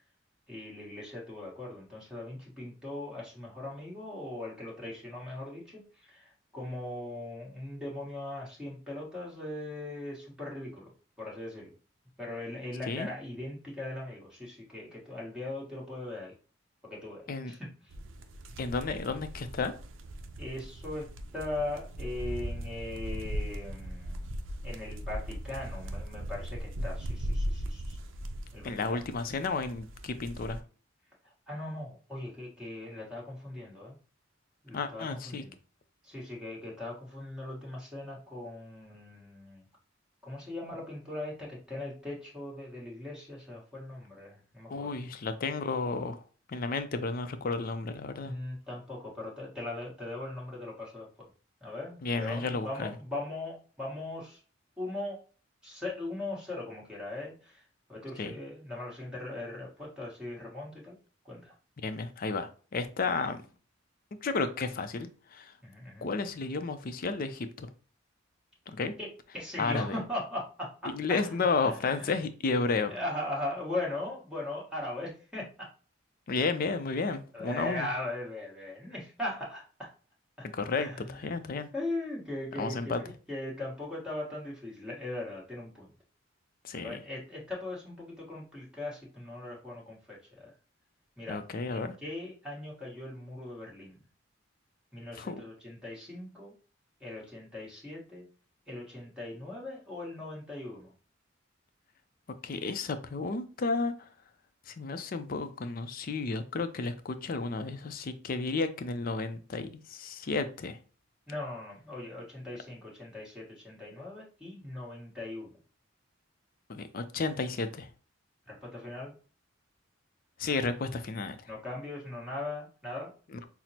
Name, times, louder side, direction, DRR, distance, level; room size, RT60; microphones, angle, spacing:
voice 1, 0.5-10.9 11.2-11.7 12.2-16.3 16.8-17.9 20.4-21.1 21.3-24.3 24.6-28.0 28.5-29.0 31.5-34.0 34.6-35.5 36.0-39.7 40.2-45.0 48.2-51.3 51.6-54.4 54.8-55.2 55.6-57.6 57.9-61.0 61.2-61.5 65.6-66.1 69.0-69.1 69.3-72.1 72.9-75.7 77.3-79.9 80.4-80.5 80.8-81.4 81.7-85.9 86.8-90.5 91.2-91.4 91.7-93.9 94.9-96.5 97.0-98.3 98.7-100.9 111.3-115.5 118.5-119.1 121.5-123.1, left 2 dB, 5° right, -5 dB, 1.3 m, -39 dB
sound 1, 17.9-30.6, equal, 75° right, 0.5 m, -38 dB
voice 2, 18.6-19.8 28.6-30.6 34.7-35.4 44.7-46.2 46.5-48.3 52.0-52.9 58.2-58.3 61.8-63.4 64.2-65.5 66.0-67.7 68.7-68.9 69.6-70.0 70.9-72.9 76.3-77.9 80.5-81.7 82.6-83.0 86.6-87.0 91.3-92.0 95.1-95.4 102.4-104.1 104.7-110.8 116.7-117.9 120.4-121.5 123.3-123.4, left 4 dB, 45° left, 9 dB, 0.4 m, -32 dB
5.9 x 2.0 x 2.8 m, 0.38 s
head